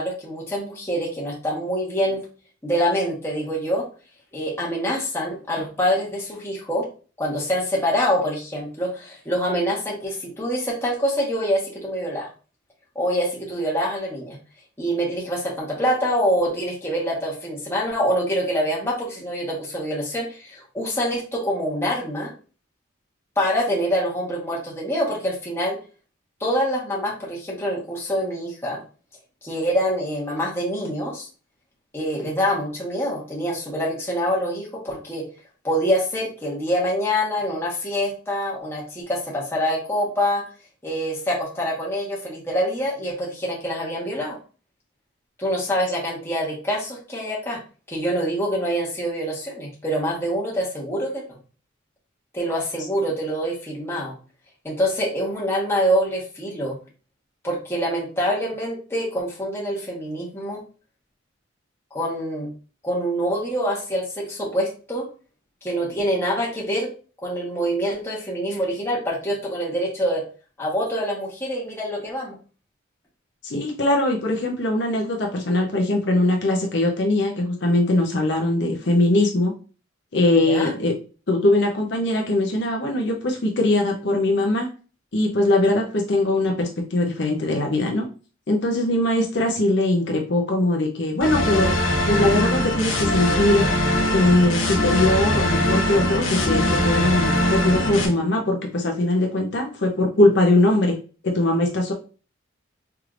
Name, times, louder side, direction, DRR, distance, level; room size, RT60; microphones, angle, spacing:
voice 1, 0.0-2.2 2.6-3.8 4.3-6.8 7.2-12.3 12.9-14.4 14.8-22.3 23.4-25.8 26.4-28.8 29.4-31.3 31.9-35.2 35.6-40.4 40.8-44.4 45.4-47.6 47.9-51.2 52.3-54.1 54.6-56.7 57.4-60.6 61.9-62.5 62.8-65.0 65.6-66.9 67.2-70.2 70.6-72.3 80.4-80.7, equal, 15° left, -4 dB, 1.2 m, -25 dB
voice 2, 73.4-79.5 80.1-80.9 81.3-84.7 85.1-88.1 88.5-91.7 92.1-93.7 94.1-100.9 101.2-101.9, left 1 dB, 60° left, 1 dB, 0.7 m, -21 dB
sound 1, 91.2-98.1, left 1 dB, 85° left, 1.0 m, -21 dB
4.6 x 3.3 x 2.5 m, 0.37 s
head